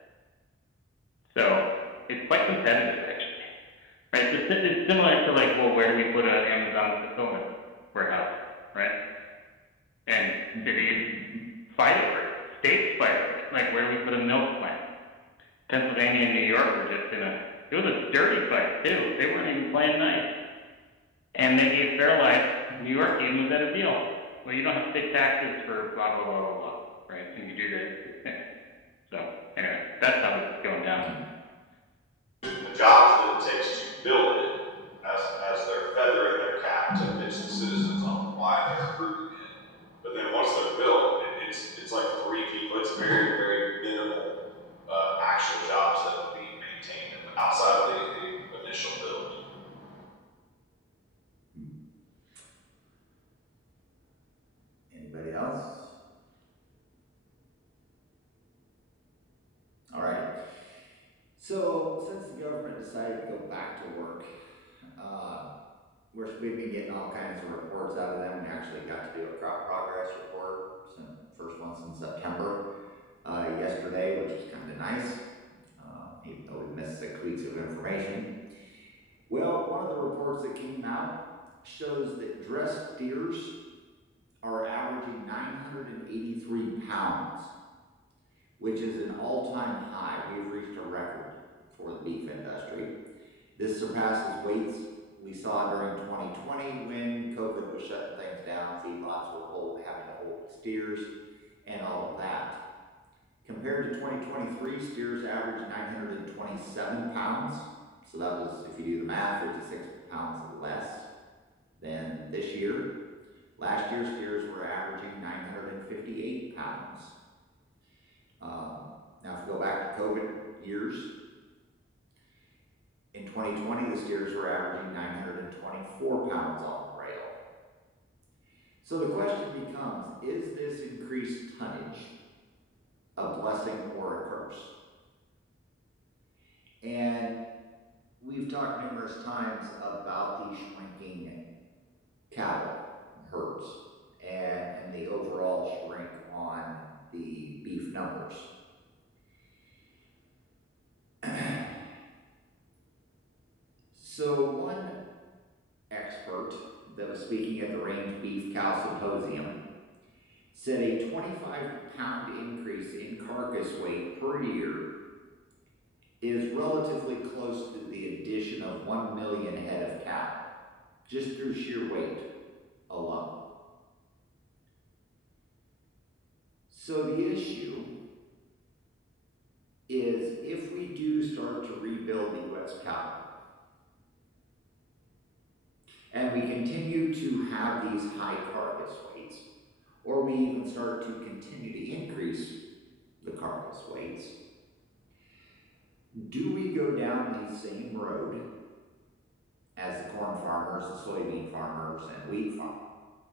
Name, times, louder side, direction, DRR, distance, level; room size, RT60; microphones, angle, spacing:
voice 1, 1.4-1.7 2.1-3.5 4.1-7.4 7.9-8.3 8.7-8.9 10.1-10.3 10.7-11.0 11.8-12.3 12.6-14.8 15.7-17.4 17.7-20.2 21.3-22.4 22.8-24.0 24.4-26.7 27.1-28.4 29.1-29.2 29.6-31.0, left 3 dB, 80° left, 1 dB, 0.4 m, -25 dB
voice 2, 32.4-34.5 35.0-39.5 40.0-44.3 44.9-50.0, equal, 35° left, -10 dB, 1.0 m, -26 dB
voice 3, 54.9-55.8 59.9-60.9 61.4-64.7 65.0-65.5 66.1-70.5 71.0-71.1 71.4-72.6 73.2-75.2 75.8-78.2 78.5-79.0 79.3-81.1 81.6-83.5 84.4-87.5 88.6-91.3 91.8-92.9 93.6-94.8 95.2-100.3 100.6-101.1 101.6-102.5 103.4-107.7 108.1-109.8 110.0-111.0 111.8-112.8 113.6-117.1 118.4-118.9 119.2-120.3 120.6-121.1 123.1-127.3 128.9-132.1 133.2-134.7 136.8-137.4 138.2-141.3 142.3-142.7 143.1-143.8 144.2-146.8 147.1-148.4 151.2-152.1 153.9-154.9 155.9-159.5 160.6-164.8 166.2-170.4 171.1-172.1 172.9-173.2 176.7-177.9 179.9-183.2 185.9-189.4 190.0-192.5 193.2-194.3 195.3-195.5 196.1-198.4 199.8-202.7, equal, 60° right, -4 dB, 0.7 m, -34 dB
2.6 x 2.6 x 3.8 m, 1.4 s
head